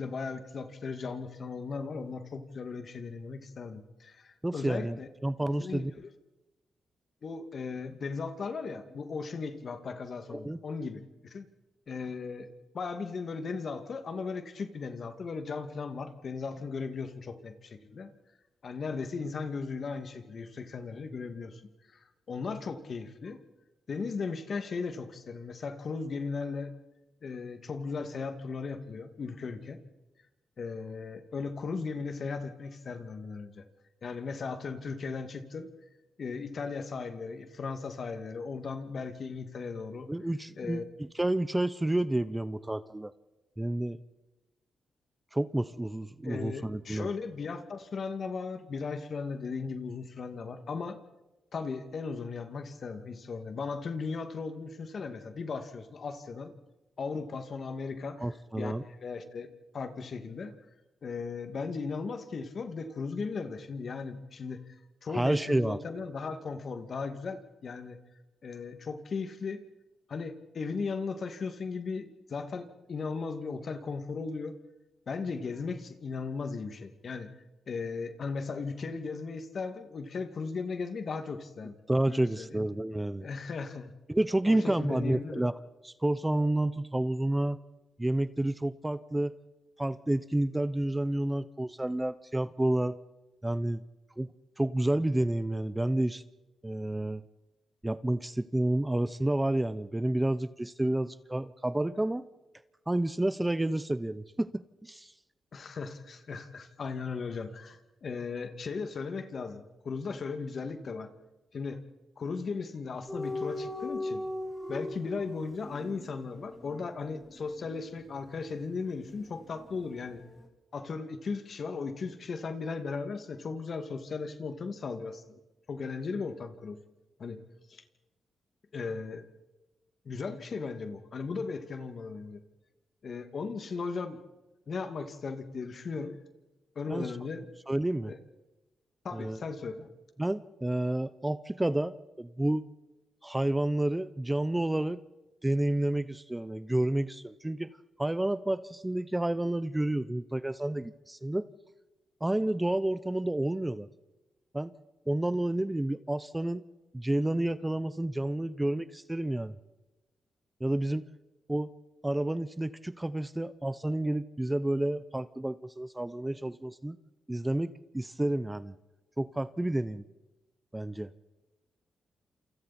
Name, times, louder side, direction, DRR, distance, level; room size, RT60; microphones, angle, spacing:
voice 1, 0.0-5.1 5.5-6.1 7.2-11.4 11.9-12.5 12.7-18.1 18.6-21.6 21.9-23.4 23.9-26.7 27.2-29.8 30.6-33.6 34.0-35.7 36.2-40.1 40.6-40.8 46.2-51.0 51.5-56.5 57.0-58.3 58.6-58.7 59.0-59.5 59.7-60.5 61.0-64.7 65.0-68.0 68.4-69.6 70.1-74.6 75.1-77.4 77.7-81.8 82.1-82.6 83.2-83.9 84.5-85.5 105.5-111.1 111.5-111.8 112.2-114.2 114.7-120.2 120.7-125.4 125.7-126.8 127.2-127.4 127.7-127.8 128.7-129.2 130.1-132.4 133.0-134.2 134.7-136.2 136.8-137.5 138.1-138.2 139.0-139.9, left 4 dB, 55° left, 8 dB, 2.4 m, -37 dB
voice 2, 4.4-5.9 10.3-10.6 40.1-40.8 41.2-43.1 43.6-44.0 45.3-47.1 58.2-58.8 65.1-65.8 81.9-83.3 84.1-85.5 85.8-87.6 88.0-89.3 89.8-93.0 93.4-93.8 94.2-94.3 94.6-96.2 96.6-97.2 97.8-102.3 102.9-105.1 136.9-137.1 137.7-138.1 139.1-139.4 140.2-142.7 143.2-145.0 145.4-147.7 148.0-151.5 152.2-153.9 154.5-154.7 155.1-156.6 156.9-159.5 160.6-161.0 161.5-161.7 162.0-167.0 167.3-168.7 169.2-170.0 170.7-171.1, right 1 dB, 10° right, 15 dB, 0.8 m, -30 dB
sound 1, 113.1-119.8 120.1-120.4, left 2 dB, 5° left, 4.7 m, -40 dB
29.0 x 28.0 x 4.4 m, 1.1 s
cardioid pair, 80°, 0 cm